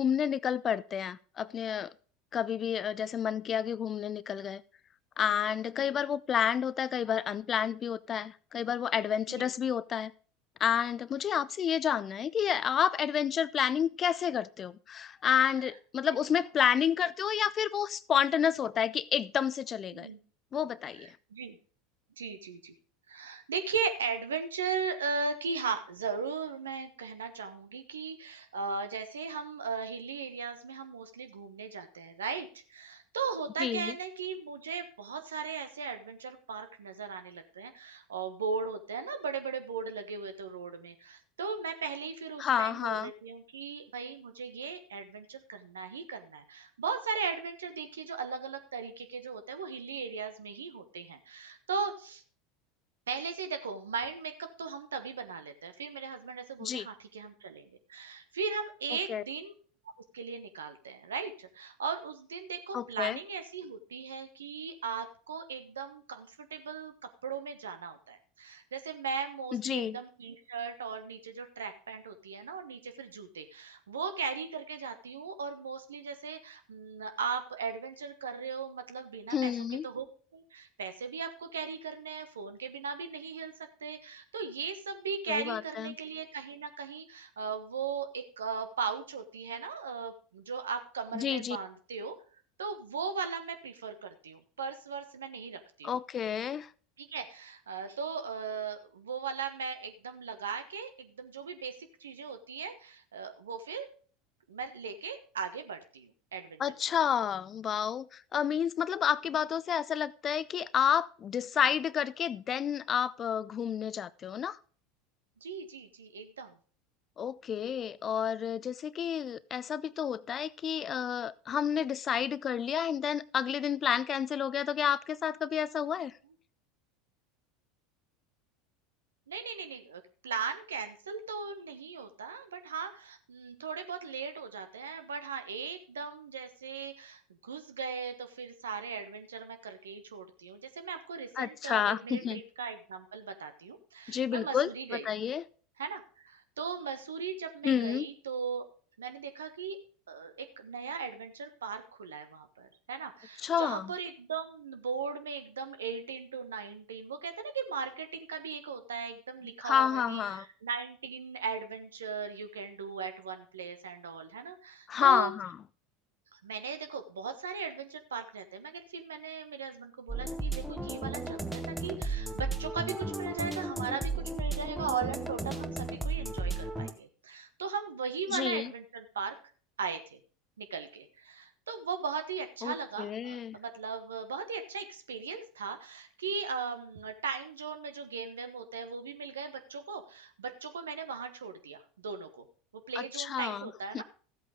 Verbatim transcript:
घूमने निकल पड़ते हैं अपने कभी भी अ, जैसे मन किया कि घूमने निकल गए एंड कई बार वो प्लान्ड होता है, कई बार अनप्लान्ड भी होता है, कई बार वो एडवेंचरस भी होता है। एंड मुझे आपसे ये जानना है कि आप एडवेंचर प्लानिंग कैसे करते हो? एंड मतलब उसमें प्लानिंग करते हो या फिर वो स्पॉन्टेनियस होता है कि एकदम से चले गए? वो बताइए। जी, जी, जी, जी। देखिए एडवेंचर अ, की हाँ, ज़रूर मैं कहना चाहूँगी कि अ, जैसे हम अ, हिली एरियाज़ में हम मोस्टली घूमने जाते हैं, राइट? तो होता क्या है जी, ना कि मुझे बहुत सारे ऐसे एडवेंचर पार्क नज़र आने लगते हैं और बोर्ड होते हैं ना, बड़े-बड़े बोर्ड लगे हुए तो रोड में। तो मैं पहले ही फिर उस हाँ, टाइम बोल हाँ। देती हूँ कि भई मुझे ये एडवेंचर करना ही करना है। बहुत सारे एडवेंचर देखिए जो अलग-अलग तरीके के जो होते हैं वो हिली एरियाज़ में ही होते हैं। तो पहले से ही देखो माइंड मेकअप तो हम तभी बना लेते हैं, फिर मेरे हस्बैंड ऐसे बोलते हैं जी, हाँ ठीक है हम चलेंगे। फिर हम एक ओके, दिन उसके लिए निकालते हैं, राइट? और उस दिन देखो ओके, प्लानिंग ऐसी होती है कि आपको एकदम कंफर्टेबल कपड़ों में जाना होता है। जैसे मैं मोस्टली जी, एकदम टी शर्ट और नीचे जो ट्रैक पैंट होती है ना और नीचे फिर जूते, वो कैरी करके जाती हूँ। और मोस्टली जैसे न, आप एडवेंचर कर रहे हो मतलब बिना पैसों के हुँ, तो हो नहीं, पैसे भी आपको कैरी करने हैं, फोन के बिना भी नहीं हिल सकते। तो ये सब भी सही कैरी बात है। करने के लिए कहीं ना कहीं अ, वो एक पाउच होती है ना, अ, जो आप कमर जी, में जी, बांधते हो, तो वो वाला मैं प्रीफर करती हूँ, पर्स वर्स मैं नहीं रखती हूँ। ओके, ठीक है। अ, तो अ, वो वाला मैं एकदम लगा के एकदम जो भी बेसिक चीजें होती है अ, वो फिर मैं लेके आगे बढ़ती हूँ एडवेंचर के अच्छा, लिए। वाओ! अ, मीन्स मतलब आपकी बातों से ऐसा लगता है कि आप डिसाइड करके देन आप अ, घूमने जाते हो ना? जी जी जी एकदम। ओके। और जैसे कि ऐसा भी तो होता है कि अ, हमने डिसाइड कर लिया एंड देन अगले दिन प्लान कैंसल हो गया, तो क्या आपके साथ कभी ऐसा हुआ है? नहीं, नहीं, नहीं, नहीं, अ, प्लान कैंसल तो नहीं होता, बट हाँ उम, थोड़े बहुत लेट हो जाते हैं। बट हाँ, एकदम जैसे घुस गए तो फिर सारे एडवेंचर मैं करके ही छोड़ती हूँ। जैसे मैं आपको रिसेंट अच्छा। एक मेरे ट्रिप का एग्जांपल बताती हूँ। जी, मैं बिल्कुल, मसूरी गई थी, बताइए। है ना? तो मसूरी जब मैं हुँ, गई तो मैंने देखा कि अ, एक नया एडवेंचर पार्क खुला है वहां पर, है ना? अच्छा। जहां पर एकदम बोर्ड में एकदम एटीन टू नाइनटीन, वो कहते हैं ना कि मार्केटिंग का भी एक होता है, एकदम लिखा हाँ, होगा हाँ, कि हाँ। Nineteen adventure you can do at one place and all, है ना? तो हाँ, हाँ। मैंने देखो बहुत सारे एडवेंचर पार्क रहते हैं, मगर फिर मैंने मेरे हस्बैंड को बोला कि देखो ये वाला चलते हैं, ताकि बच्चों का भी कुछ मिल जाएगा, हमारा भी कुछ मिल जाएगा, ऑल एंड टोटल हम सभी को एंजॉय कर पाएंगे। तो हम वही जी, वाला एडवेंचर पार्क आए थे निकल के। तो वो बहुत ही अच्छा लगा, ओके। अ, मतलब बहुत ही अच्छा एक्सपीरियंस था कि टाइम जोन में जो गेम वेम होते हैं वो भी मिल गए बच्चों को। बच्चों को मैंने वहां छोड़ दिया दोनों को, वो प्ले जोन अच्छा। टाइप होता है ना,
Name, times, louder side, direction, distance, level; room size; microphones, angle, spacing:
voice 1, 0.0-1.9 2.3-4.6 5.2-10.1 10.6-20.1 20.5-21.1 33.6-33.9 42.4-43.1 56.6-56.9 59.1-59.2 62.7-63.2 69.5-70.0 79.3-79.9 85.3-85.9 91.1-91.6 95.8-96.7 106.6-114.6 117.2-126.1 141.4-142.4 144.1-144.7 145.0-145.4 147.6-148.1 153.4-153.9 159.6-160.5 164.9-165.6 178.3-178.7 182.6-183.6 193.0-193.7 193.9-194.0, left 8 dB, 35° left, 0.5 m, -30 dB
voice 2, 22.2-22.7 23.1-52.2 53.1-59.5 60.1-66.9 67.2-79.5 79.8-80.0 80.3-83.5 83.8-92.1 92.6-95.9 97.0-103.9 104.5-106.6 115.4-116.5 129.3-145.3 145.8-148.7 149.0-149.8 150.1-165.3 166.3-179.4 179.8-180.2 180.6-192.4 192.7-194.0, right 5 dB, 80° right, 1.2 m, -38 dB
sound 1, 170.1-176.9, right 3 dB, 5° right, 1.3 m, -35 dB
14.5 x 8.1 x 3.6 m
hypercardioid pair, 80°, 0 cm